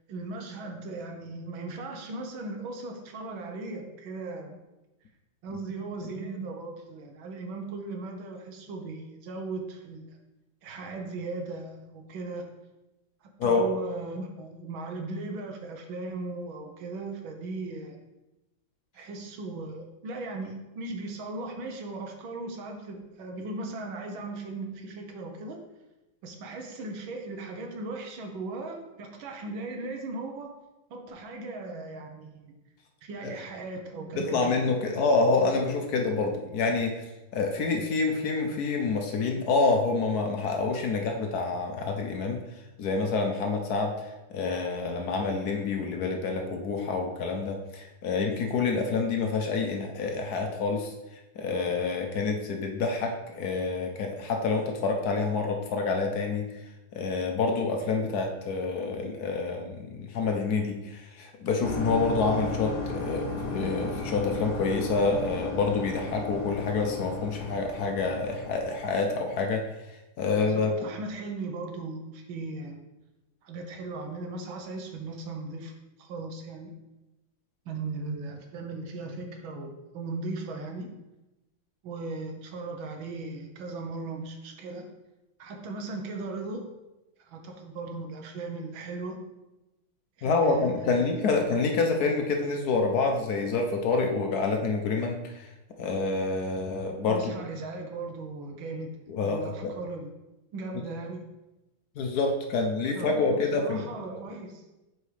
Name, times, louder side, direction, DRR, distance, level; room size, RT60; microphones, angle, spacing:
voice 1, 0.1-4.6 5.4-10.2 10.6-12.5 13.4-18.0 18.9-25.6 26.2-30.5 30.9-32.5 33.0-34.5 34.9-35.4 70.3-72.8 73.4-75.7 76.0-76.7 77.6-81.0 81.8-84.9 85.4-86.7 87.3-89.2 90.2-91.4 97.1-98.9 99.2-100.1 100.5-101.2 102.9-104.6, right 3 dB, 80° right, 3 dB, 1.7 m, -37 dB
voice 2, 34.2-37.1 37.3-42.4 42.8-50.9 51.4-56.4 56.9-69.6 70.2-70.7 90.2-95.5 95.8-97.3 99.1-99.7 102.0-103.8, left 4 dB, 65° left, 3 dB, 1.0 m, -27 dB
sound 1, 61.6-69.2, left 2 dB, 40° left, 1.0 m, -35 dB
8.0 x 4.6 x 3.3 m, 1.0 s
omnidirectional pair, 2.2 m